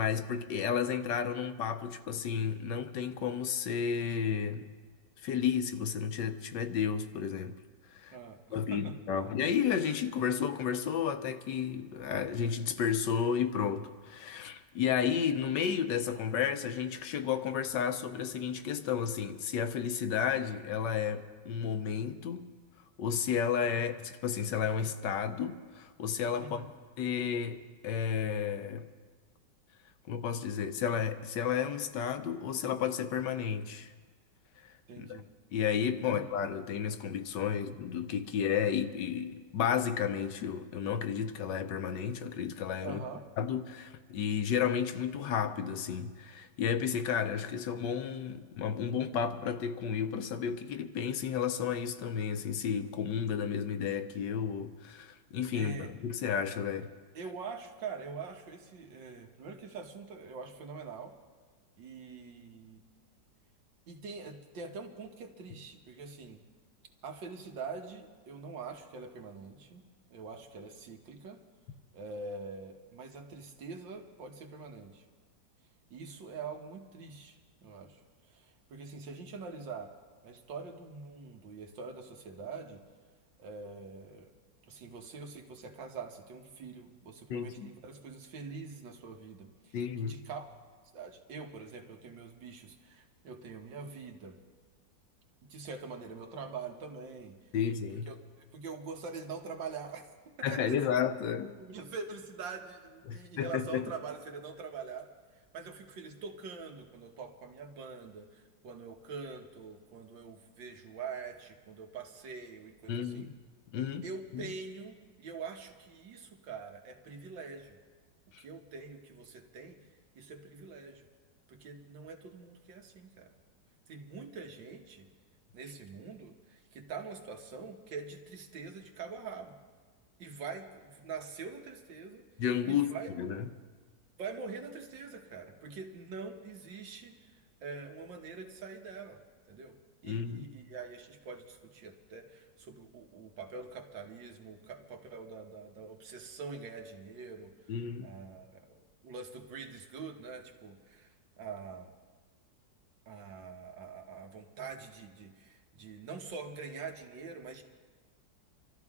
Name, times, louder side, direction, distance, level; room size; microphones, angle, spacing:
voice 1, 0.0-4.7 5.2-7.6 7.9-8.2 8.5-22.5 23.0-26.7 27.0-28.9 30.1-33.9 34.6-35.2 35.5-43.0 43.4-55.8 56.0-56.9 87.3-87.7 89.7-90.2 97.5-98.1 100.4-101.5 103.1-103.9 112.9-113.3 113.7-114.0 114.3-114.5 118.3-118.4 132.4-133.5 140.0-140.5 147.7-148.1, left 7 dB, 75° left, 1.4 m, -32 dB
voice 2, 8.1-9.3 26.4-26.7 34.9-35.3 36.1-36.2 42.8-43.3 55.5-55.9 57.1-61.1 61.8-62.8 63.9-66.4 67.0-69.8 70.1-71.4 71.9-75.0 75.9-78.0 78.3-79.9 80.2-82.8 83.4-84.3 84.7-90.5 90.9-94.4 95.5-97.4 98.1-100.1 100.4-100.8 101.6-113.3 114.0-117.8 118.4-119.8 120.2-121.1 121.5-123.3 123.9-125.1 125.5-129.5 130.2-132.2 132.6-133.4 134.2-139.2 139.5-139.8 140.0-151.9 153.1-157.6, right 4 dB, 90° right, 2.0 m, -44 dB
26.0 x 13.0 x 3.6 m
omnidirectional pair, 1.9 m